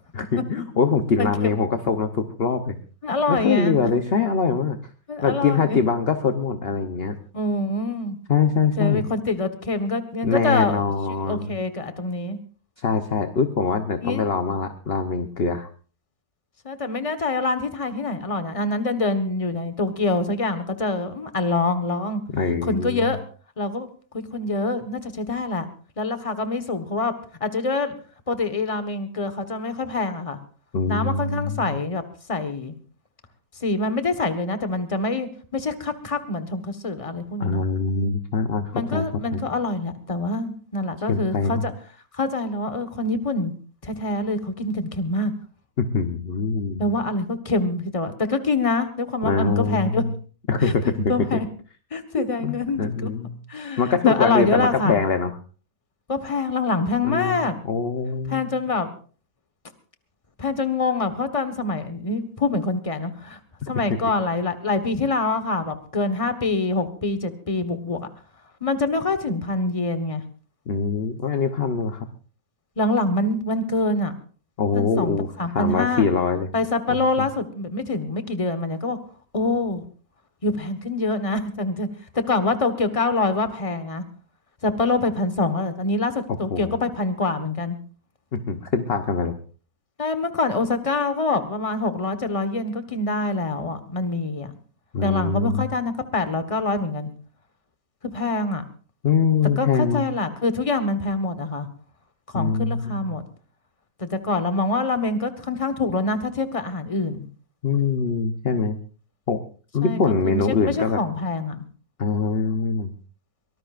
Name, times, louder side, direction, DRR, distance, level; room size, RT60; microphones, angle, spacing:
voice 1, 0.1-2.8 3.3-4.8 5.2-7.2 8.3-9.1 10.2-11.6 12.8-15.7 22.3-23.1 30.7-31.8 37.4-39.0 39.3-39.4 41.1-41.6 45.8-46.8 49.2-50.1 50.5-51.4 52.2-53.4 53.8-55.3 57.0-58.5 63.6-63.7 70.7-72.1 74.6-75.3 75.5-76.5 76.9-77.1 86.5-86.7 88.3-89.3 94.9-95.7 99.0-100.0 102.3-103.1 107.6-108.8 109.3-109.4 109.7-111.0 112.0-112.9, left 5 dB, 45° left, 8 dB, 1.0 m, -23 dB
voice 2, 1.2-1.5 3.0-3.9 5.1-5.8 7.3-8.2 8.8-10.8 11.3-12.4 14.0-14.3 16.6-22.2 22.6-23.2 23.6-23.9 24.1-25.7 26.0-27.1 27.4-27.9 28.3-30.4 30.9-32.0 32.3-32.7 33.6-37.6 38.7-41.7 42.1-43.5 43.8-45.3 46.8-50.0 50.6-51.5 51.9-53.1 53.5-54.9 56.1-57.6 58.3-58.9 60.4-63.4 63.7-68.1 68.6-70.2 72.8-74.2 74.7-76.1 76.5-79.0 79.3-79.8 80.4-81.9 82.1-84.0 84.6-87.8 90.0-94.5 95.0-97.1 98.1-98.6 99.6-101.7 102.3-103.2 104.0-107.2 109.8-111.6, left 3 dB, 20° left, 10 dB, 1.3 m, -25 dB
23.5 x 18.5 x 2.5 m, 0.38 s
omnidirectional pair, 1.9 m